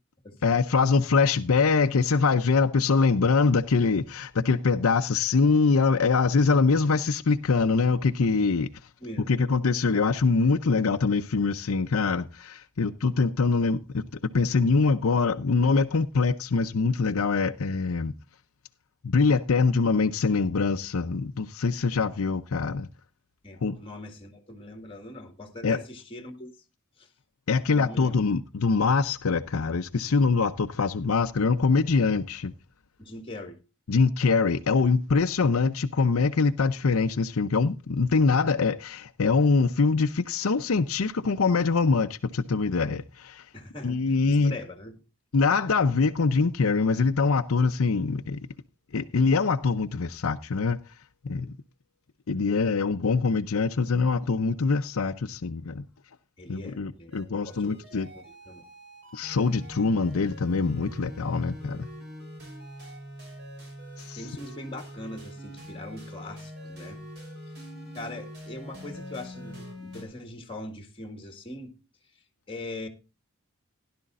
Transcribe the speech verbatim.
Aí faz um flashback, aí você vai vendo a pessoa lembrando daquele, daquele pedaço assim, e ela- é, às vezes ela mesma vai se explicando, né, o que que, o que que aconteceu ali. Eu acho muito legal também filme assim, cara. Eu tô tentando lem- eu, eu pensei em um agora, o nome é complexo, mas muito legal, é, é Brilho Eterno de uma Mente Sem Lembrança. Não sei se você já viu, cara. É, por Com- nome assim, não tô me lembrando, não. Posso até ter É, assistido, mas é aquele não me ator do, lembro. do Máscara, cara. Eu esqueci o nome do ator que faz o Máscara, ele é um comediante. Jim Carrey. Jim Carrey, é o impressionante como é que ele tá diferente nesse filme, que é um, não tem nada, é, é um filme de ficção científica com comédia romântica, pra você ter uma ideia. E Mistureba, né? nada a ver com Jim Carrey, mas ele tá um ator assim, e- e- ele é um ator muito versátil, né? Ele é, é um bom comediante, mas ele é um ator muito versátil, assim, cara. Eu, Ele é, eu, ele eu é. Eu gosto gosto muito muito dele. muito também. O show de Truman dele também é muito legal, né, cara? Tem uns filmes bem bacanas, assim, que viraram clássicos, né? Cara, é uma coisa que eu acho interessante a gente falando de filmes assim,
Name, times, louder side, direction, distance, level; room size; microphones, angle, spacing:
voice 1, 0.4-8.7 9.3-14.0 14.3-18.1 19.0-22.9 23.6-23.7 25.6-25.8 27.5-32.5 33.9-43.4 43.8-44.6 45.3-48.5 48.9-50.8 51.2-51.5 52.3-55.8 56.5-58.1 59.1-61.9 64.1-64.2, left 4 dB, 80° left, 0.6 m, -24 dB
voice 2, 9.0-9.4 23.4-26.5 27.0-27.1 27.7-28.2 33.0-33.6 43.5-45.0 56.4-58.6 64.2-67.0 67.9-71.7 72.5-72.9, left 2 dB, 25° left, 1.8 m, -41 dB
sound 1, 57.1-70.0, equal, 50° right, 6.2 m, -43 dB
16.5 x 11.5 x 2.5 m
head